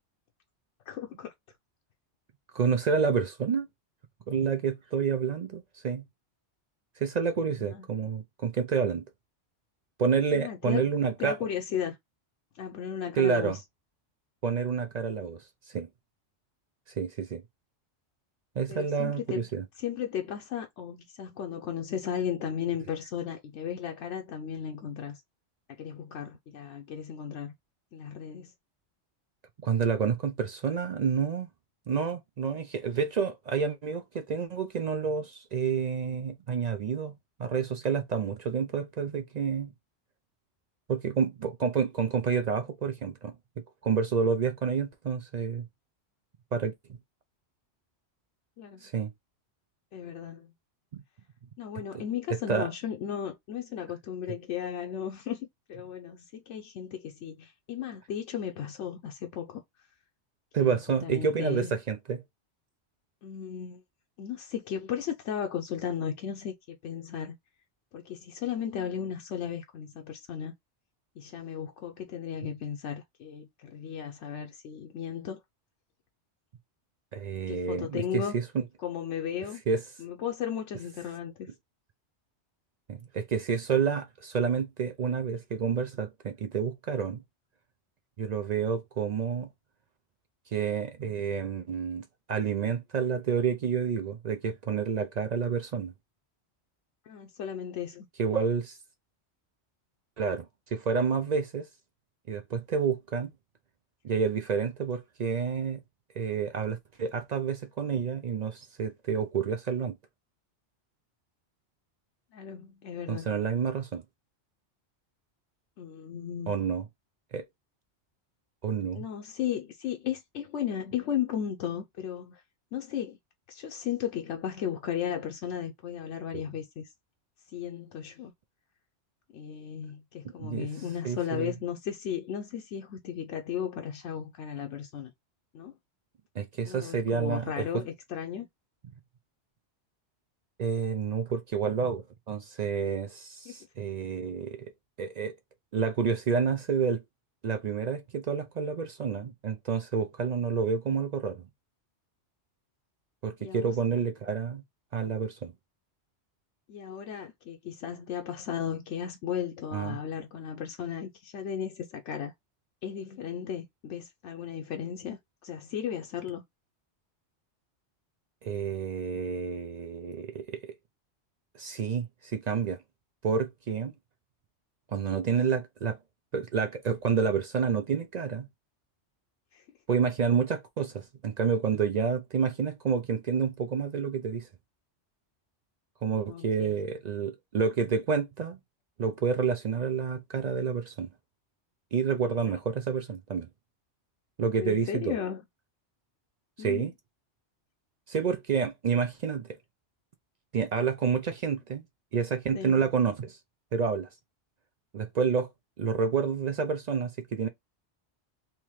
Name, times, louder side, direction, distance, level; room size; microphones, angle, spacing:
voice 1, 0.9-1.3 7.4-7.8 10.3-10.8 11.2-12.0 12.5-13.6 18.7-19.4 19.8-25.2 25.7-27.5 27.9-28.5 48.6-48.8 49.9-50.5 51.6-59.6 60.6-61.7 63.2-63.8 64.2-67.3 67.9-70.5 71.2-75.4 77.5-78.4 78.8-79.6 80.0-81.5 97.1-98.1 112.3-113.3 115.8-116.6 118.9-122.4 122.7-123.2 123.5-126.8 127.5-128.3 129.3-135.1 135.5-135.7 136.6-138.5 143.5-143.6 153.4-153.8 156.7-162.3 162.8-166.4 175.3-175.4 179.5-179.6 186.3-186.8 192.5-192.6 194.6-195.4 196.6-196.9 202.5-202.8, left 9 dB, 80° left, 0.9 m, -35 dB
voice 2, 2.5-3.7 4.3-6.0 7.0-9.0 10.0-11.4 13.2-13.6 14.4-15.9 17.0-17.4 18.6-19.6 29.6-31.5 31.9-37.1 37.4-39.7 40.9-43.3 43.8-45.6 46.5-47.0 48.8-49.1 50.9-51.0 51.9-52.0 52.3-52.7 60.5-62.2 77.1-78.6 79.7-79.8 82.9-87.2 88.2-89.5 90.5-95.9 98.2-98.8 100.2-100.5 100.7-101.7 102.3-103.3 104.0-105.8 106.2-110.0 113.1-114.0 116.5-116.8 117.3-117.4 118.6-119.1 126.3-126.4 130.4-130.7 131.0-131.5 136.4-137.8 140.6-144.7 145.0-145.3 145.7-147.0 147.4-151.4 153.2-154.6 154.9-155.5 159.7-160.0 168.4-170.7 171.5-172.8 173.2-173.9 174.9-176.0 176.3-178.5 179.9-184.5 186.0-188.6 189.0-191.1 191.9-193.5 194.4-195.2 196.6-196.9 198.1-199.5 200.5-201.8 202.1-203.4 203.7-204.1 204.9-205.5 205.8-207.5, right 6 dB, 60° right, 0.4 m, -29 dB
3.4 x 2.9 x 3.0 m
omnidirectional pair, 1.2 m